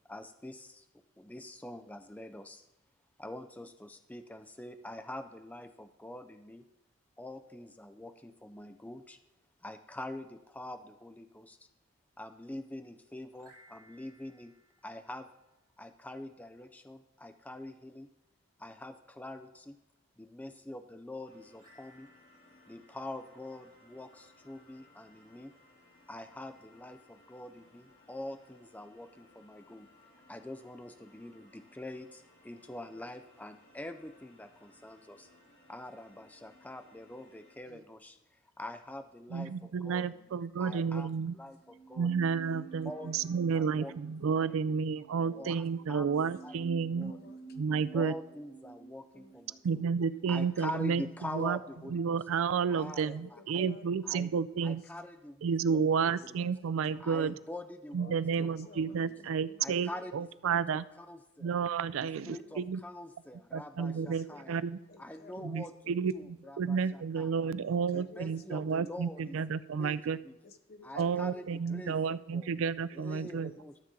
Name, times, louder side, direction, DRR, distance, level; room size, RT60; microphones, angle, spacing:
voice 1, 0.1-0.9 1.2-2.7 3.2-6.7 7.2-9.2 9.6-11.7 12.2-14.6 14.8-15.3 15.8-18.1 18.6-19.8 20.2-22.1 22.7-25.5 26.1-29.9 30.3-35.3 35.7-42.1 42.8-43.9 44.4-44.8 45.3-46.6 47.0-47.2 47.9-49.9 50.3-52.2 52.7-53.7 54.0-54.3 54.6-55.8 57.0-58.2 58.6-59.1 59.6-61.5 62.0-64.6 65.0-67.3 67.9-69.4 69.7-70.4 70.8-72.5 72.9-73.7, left 1 dB, 5° left, 8 dB, 0.4 m, -45 dB
sound 1, 13.3-15.8 21.5-24.1, equal, 40° right, 2.2 m, -64 dB
sound 2, 21.2-37.6, left 1 dB, 65° left, 2.5 m, -62 dB
voice 2, 39.3-41.4 42.0-47.1 47.6-48.1 49.6-51.6 51.9-54.8 55.4-57.4 57.9-60.8 61.4-62.8 63.5-64.8 65.4-70.2 71.0-73.5, right 6 dB, 75° right, 17 dB, 0.3 m, -31 dB
voice 3, 40.6-41.0 42.4-44.3 45.2-45.5 45.9-46.1 47.0-47.9 49.1-49.4 49.6-50.0 52.8-54.9 56.0-56.7 58.0-60.2 62.1-62.7 63.9-65.6 66.4-66.5 67.6-69.6 70.4-71.9 73.1-73.8, left 3 dB, 50° left, 8 dB, 0.8 m, -55 dB
sound 3, 41.6-50.9 51.2-51.3, right 4 dB, 80° left, 3.4 m, -51 dB
12.5 x 7.2 x 3.7 m, 0.96 s
head